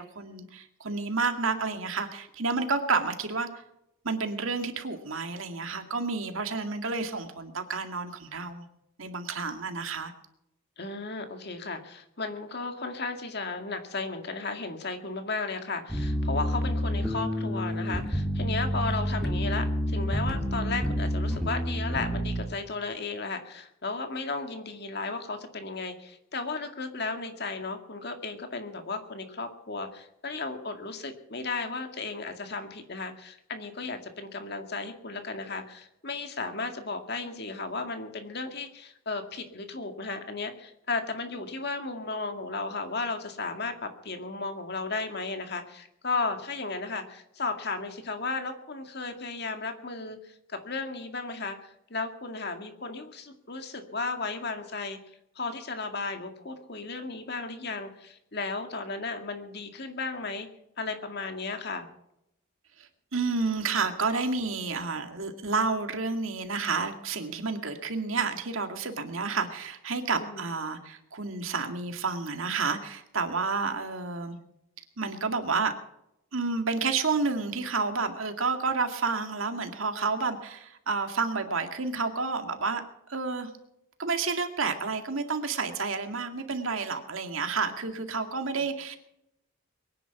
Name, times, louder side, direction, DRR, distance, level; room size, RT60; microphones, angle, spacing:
voice 1, 0.0-3.6 4.0-8.6 9.0-10.1 62.8-74.4 75.0-75.7 76.3-82.8 83.1-83.5 84.0-89.0, right 4 dB, 75° right, 6 dB, 2.1 m, -30 dB
voice 2, 10.8-55.0 55.4-60.5 60.8-61.9 70.2-70.5, left 3 dB, 50° left, 6 dB, 2.1 m, -34 dB
sound 1, 15.9-22.4, equal, 5° left, 2.3 m, -29 dB
22.5 x 10.0 x 5.9 m, 0.81 s
head